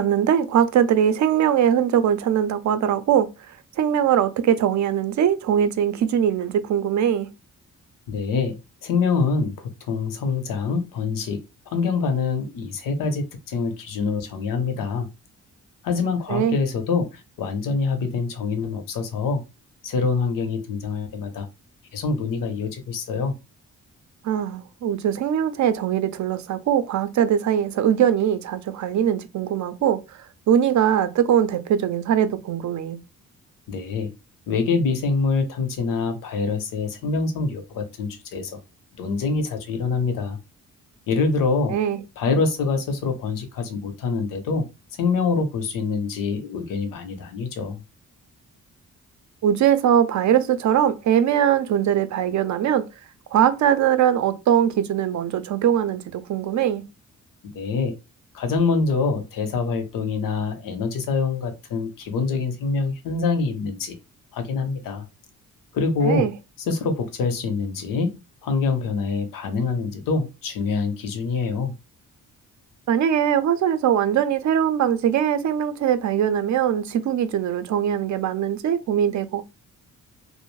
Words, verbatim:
봤는데 과학자들이 생명의 흔적을 찾는다고 하더라고. 생명을 어떻게 정의하는지 정해진 기준이 있는지 궁금해. 네, 생명은 보통 성장, 번식, 환경 반응 이 세 가지 특징을 기준으로 정의합니다. 하지만 그래. 과학계에서도 완전히 합의된 정의는 없어서 새로운 환경이 등장할 때마다 계속 논의가 이어지고 있어요. 아, 우주 생명체의 정의를 둘러싸고 과학자들 사이에서 의견이 자주 갈리는지 궁금하고 논의가 뜨거운 대표적인 사례도 궁금해. 네, 외계 미생물 탐지나 바이러스의 생명성 여부 같은 주제에서 논쟁이 자주 일어납니다. 예를 들어, 네. 바이러스가 스스로 번식하지 못하는데도 생명으로 볼 수 있는지 의견이 많이 나뉘죠. 우주에서 바이러스처럼 애매한 존재를 발견하면 과학자들은 어떤 기준을 먼저 적용하는지도 궁금해. 네, 가장 먼저 대사 활동이나 에너지 사용 같은 기본적인 생명 현상이 있는지 확인합니다. 그리고 네. 스스로 복제할 수 있는지, 환경 변화에 반응하는지도 중요한 기준이에요. 만약에 화성에서 완전히 새로운 방식의 생명체를 발견하면 지구 기준으로 정의하는 게 맞는지 고민되고.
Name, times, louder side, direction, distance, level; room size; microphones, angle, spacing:
voice 1, 0.0-3.3 3.8-7.3 16.3-16.6 24.2-30.0 30.5-33.0 41.7-42.0 49.4-52.9 53.3-56.9 66.0-66.3 72.9-79.4, right 9 dB, 60° right, 0.4 m, -21 dB
voice 2, 8.1-11.4 11.7-15.1 15.8-19.4 19.8-21.5 21.9-23.3 33.7-34.1 34.5-38.6 39.0-40.4 41.1-41.8 42.2-44.7 45.0-47.8 57.4-58.0 58.3-64.0 64.3-65.1 65.7-66.3 66.6-68.1 68.4-71.7, left 4 dB, 85° left, 0.7 m, -25 dB
2.5 x 2.0 x 3.1 m
cardioid pair, 115°, 33 cm